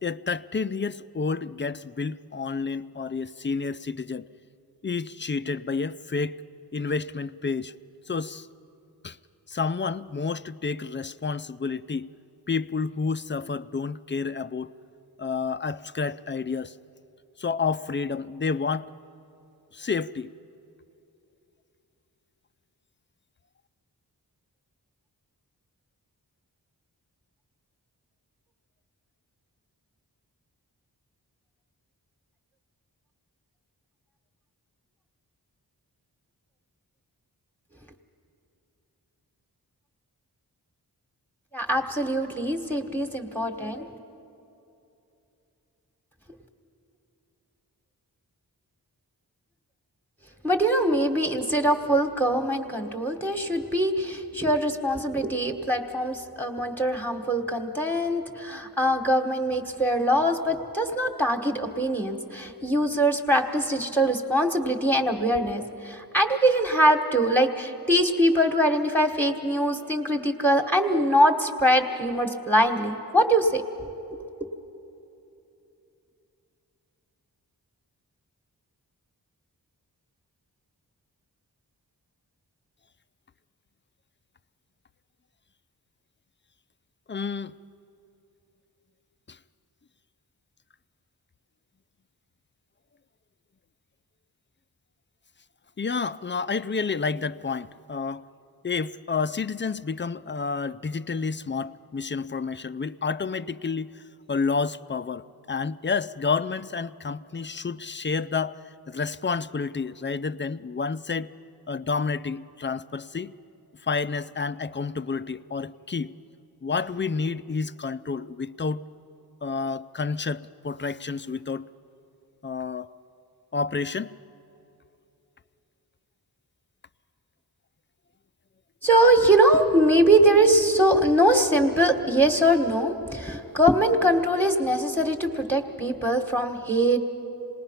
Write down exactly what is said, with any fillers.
A thirteen years old gets billed online or a senior citizen is cheated by a fake investment page. So s- someone must take responsibility. People who suffer don't care about uh, abstract ideas. So of freedom, they want safety. Yeah, absolutely. Safety is important. But you know, maybe instead of full government control, there should be shared responsibility. Platforms uh, monitor harmful content, uh, government makes fair laws but does not target opinions. Users practice digital responsibility and awareness. Education help too, like teach people to identify fake news, think critical, and not spread rumors blindly. What do you say? Mm, Yeah, no, I really like that point. Uh, if uh, citizens become uh, digitally smart, misinformation will automatically uh, lose power. And yes, governments and companies should share the responsibility rather than one side uh, dominating. Transparency, fairness, and accountability are key. What we need is control without uh, consent, protections without uh, operation. So, you know, maybe there is so no simple yes or no. Government control is necessary to protect people from hate,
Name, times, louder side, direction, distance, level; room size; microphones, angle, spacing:
voice 1, 0.0-4.3 4.8-6.4 6.7-7.7 8.1-8.5 9.0-9.2 9.5-12.1 12.5-14.7 15.2-16.7 17.4-18.9 19.7-20.3 87.1-87.5 89.3-89.4 95.8-98.2 98.6-103.9 104.3-108.6 108.9-111.3 111.7-113.3 113.9-116.1 116.6-118.8 119.4-121.7 122.4-122.9 123.5-124.1, left 4 dB, 30° left, 0.4 m, -29 dB
voice 2, 41.5-43.9 50.4-73.6 128.8-137.0, right 1 dB, 5° left, 1.4 m, -22 dB
26.5 x 19.5 x 5.7 m
wide cardioid pair, 45°, 40 cm